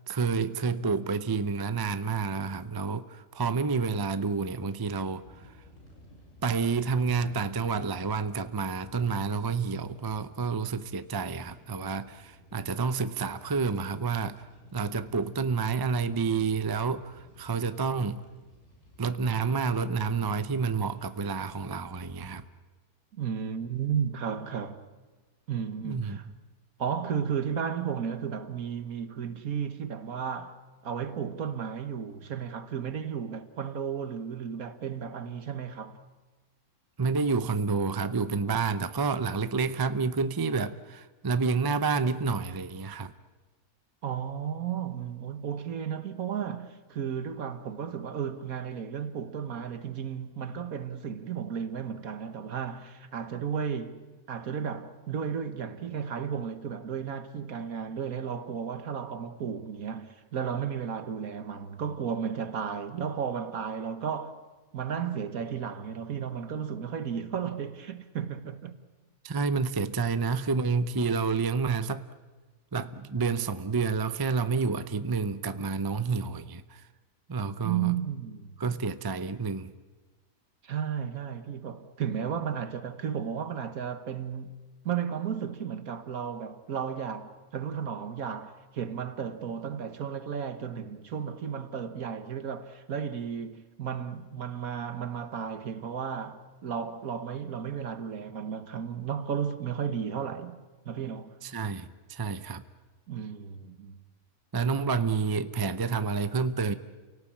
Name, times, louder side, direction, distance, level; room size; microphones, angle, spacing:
voice 1, 0.1-5.2 6.4-14.4 14.7-18.2 19.0-22.4 25.8-26.2 37.0-43.1 69.2-72.1 72.7-76.8 77.3-77.9 78.6-79.7 101.4-102.6 104.5-106.7, right 5 dB, 25° right, 0.4 m, -29 dB
sound 1, 4.9-22.4, equal, 55° left, 7.0 m, -55 dB
voice 2, 23.2-24.8 25.5-26.3 26.8-30.6 30.8-36.0 44.0-64.4 64.7-68.8 77.6-78.5 80.6-84.6 84.9-101.4 103.1-104.0, right 7 dB, 65° right, 1.8 m, -34 dB
29.5 x 18.0 x 8.6 m
omnidirectional pair, 1.6 m